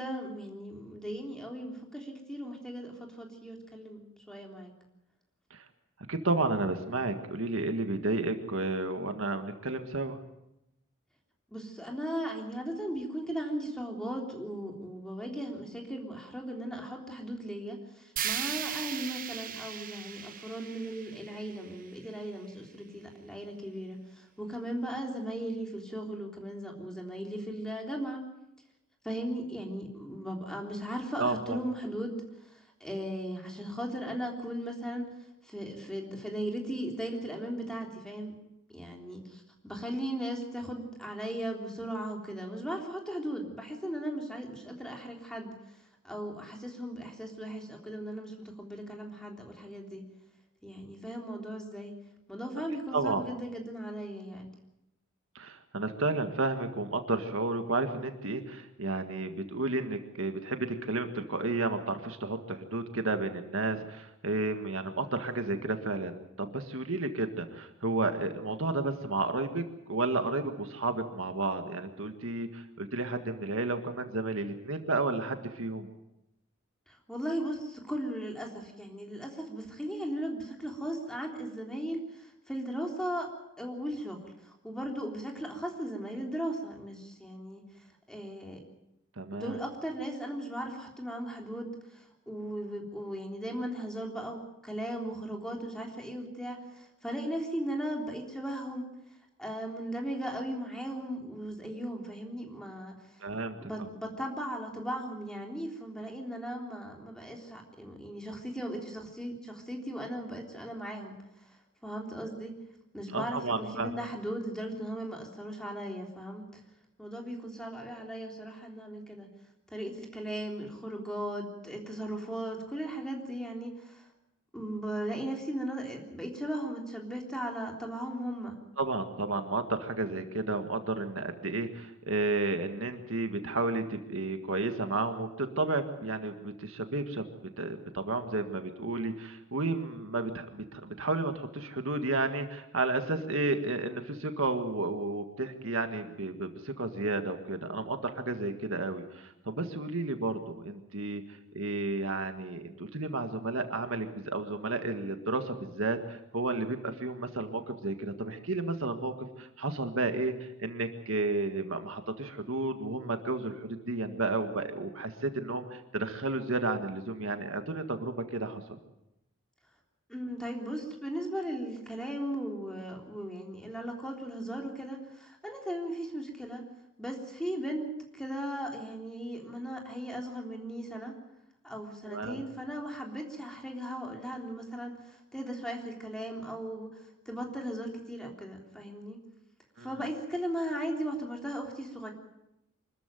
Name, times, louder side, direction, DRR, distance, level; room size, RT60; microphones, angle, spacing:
voice 1, 0.0-4.7 11.5-28.2 29.0-35.1 35.4-38.3 38.7-45.5 46.0-50.0 50.6-52.0 52.3-54.5 76.9-83.3 83.6-87.6 88.1-88.6 89.3-98.8 99.4-103.0 103.6-111.2 111.5-112.5 112.9-116.6 117.0-119.3 119.7-124.1 124.5-128.6 170.1-176.6 177.0-181.1 181.6-189.2 189.8-192.1, right 1 dB, 5° left, 1 dB, 3.5 m, -37 dB
voice 2, 6.1-10.2 31.2-31.6 52.9-53.3 55.4-75.9 89.2-89.6 103.2-103.9 113.1-113.9 128.8-137.3 137.6-151.2 151.5-168.8 182.1-182.4 189.8-189.9, right 2 dB, 75° right, 7 dB, 1.7 m, -32 dB
sound 1, 18.2-22.2, right 10 dB, 40° right, 0.8 m, -37 dB
25.0 x 13.5 x 9.0 m, 0.85 s
head